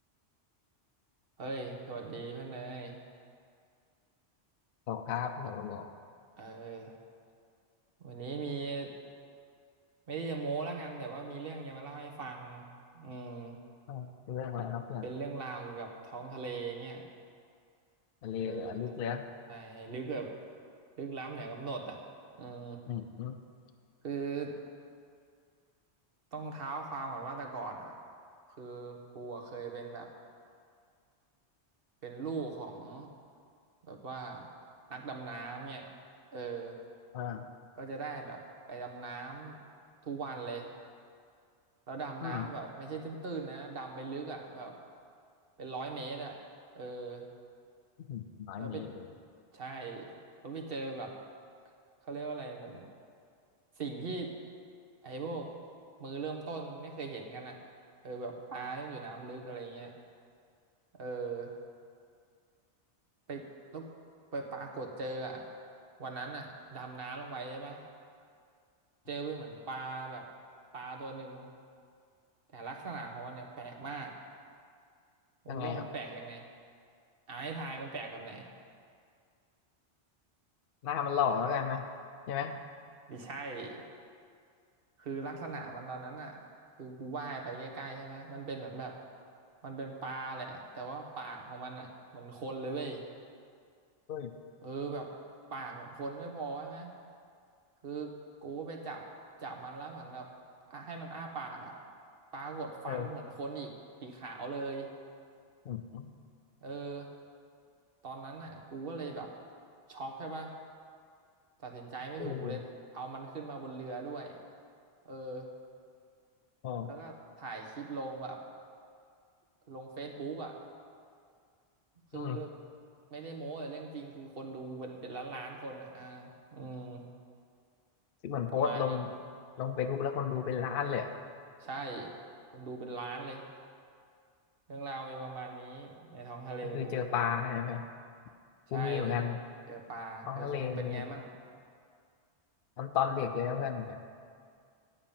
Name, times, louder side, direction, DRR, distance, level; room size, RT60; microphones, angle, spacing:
voice 1, 1.4-3.0 6.4-7.0 8.0-9.1 10.1-12.7 12.9-13.6 15.0-17.0 18.4-18.9 19.5-20.3 21.0-22.0 22.4-22.8 24.0-24.5 26.3-27.9 28.5-30.1 32.0-33.1 33.8-34.5 34.9-35.9 36.3-36.8 37.8-38.4 38.7-39.6 40.0-40.7 41.9-44.7 45.6-46.4 46.7-47.2 48.6-48.9 49.5-50.2 50.4-51.1 52.0-52.9 53.8-54.3 55.0-55.5 56.0-57.6 58.0-59.9 60.9-61.5 63.3-63.4 63.7-63.9 64.3-65.4 66.0-67.8 69.1-70.2 70.7-71.5 72.5-74.1 75.4-76.4 77.3-78.5 83.1-83.9 85.0-86.4 86.8-89.0 89.6-93.0 94.6-95.1 95.5-96.9 97.8-98.1 98.4-99.0 99.4-100.3 100.7-101.8 102.3-103.7 104.0-104.9 106.6-107.1 108.0-109.3 109.9-110.5 111.6-112.6 112.9-114.4 115.0-115.5 116.9-118.4 119.7-120.6 122.1-122.5 123.1-127.0 128.5-128.8 131.6-132.1 132.5-133.4 134.7-137.1 138.7-139.3 139.7-141.3, right 4 dB, 55° right, 2 dB, 1.3 m, -40 dB
voice 2, 4.9-5.9 13.9-15.1 18.2-19.2 22.9-23.4 37.1-37.5 42.2-42.5 48.1-49.1 75.5-75.8 80.8-81.9 82.3-82.6 94.1-94.3 102.8-103.1 105.6-106.1 112.2-112.6 116.6-116.9 122.1-122.4 128.2-129.1 129.6-131.1 136.6-137.9 138.7-139.4 140.3-141.0 142.8-144.0, left 8 dB, 60° left, 7 dB, 0.8 m, -33 dB
11.5 x 5.4 x 8.8 m, 2.2 s
omnidirectional pair, 1.2 m